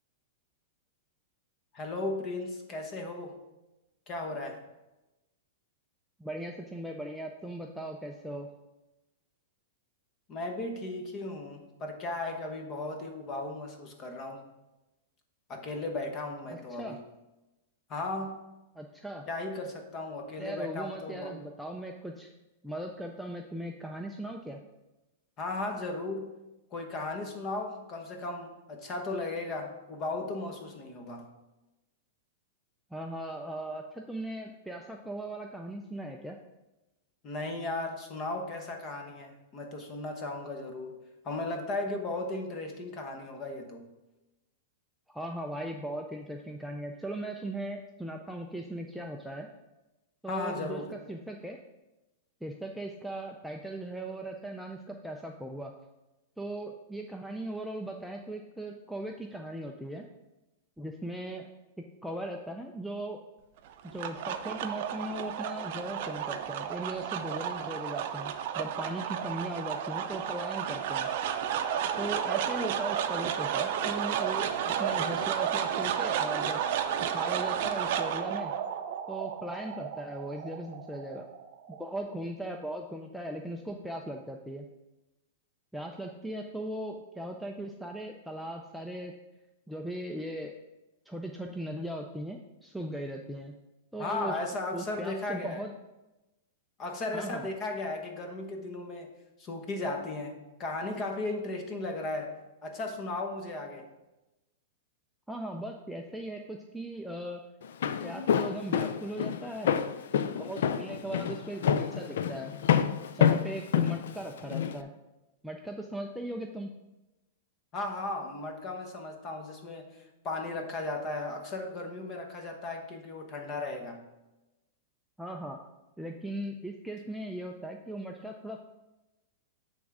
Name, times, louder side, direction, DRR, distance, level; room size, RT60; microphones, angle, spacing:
voice 1, 1.7-3.4 4.1-4.6 10.3-14.5 15.5-17.0 17.9-18.4 19.3-21.5 25.4-26.3 26.7-31.3 37.2-41.0 41.2-43.9 50.3-50.9 94.0-95.6 96.8-103.9 117.7-124.1, left 2 dB, 30° left, 4 dB, 1.0 m, -36 dB
voice 2, 6.2-8.5 16.5-17.0 18.8-19.3 20.4-22.3 22.6-24.6 32.9-36.4 45.1-49.5 50.2-51.6 52.4-55.7 56.4-60.0 60.8-61.5 62.0-63.2 63.8-71.2 72.0-76.6 77.1-78.5 79.1-81.3 81.7-84.7 85.7-89.1 89.7-90.6 91.1-93.5 93.9-94.3 94.7-95.7 97.1-97.5 105.3-107.4 108.0-109.8 110.4-112.5 113.1-114.9 115.4-116.7 125.2-125.6 126.0-128.6, right 1 dB, ahead, 1 dB, 0.4 m, -38 dB
sound 1, 63.7-82.0, right 9 dB, 50° right, 0.5 m, -32 dB
Walk footsteps, 107.6-114.8, left 8 dB, 75° left, 0.4 m, -27 dB
8.4 x 3.5 x 4.8 m, 1.0 s
supercardioid pair, 155°, 0 cm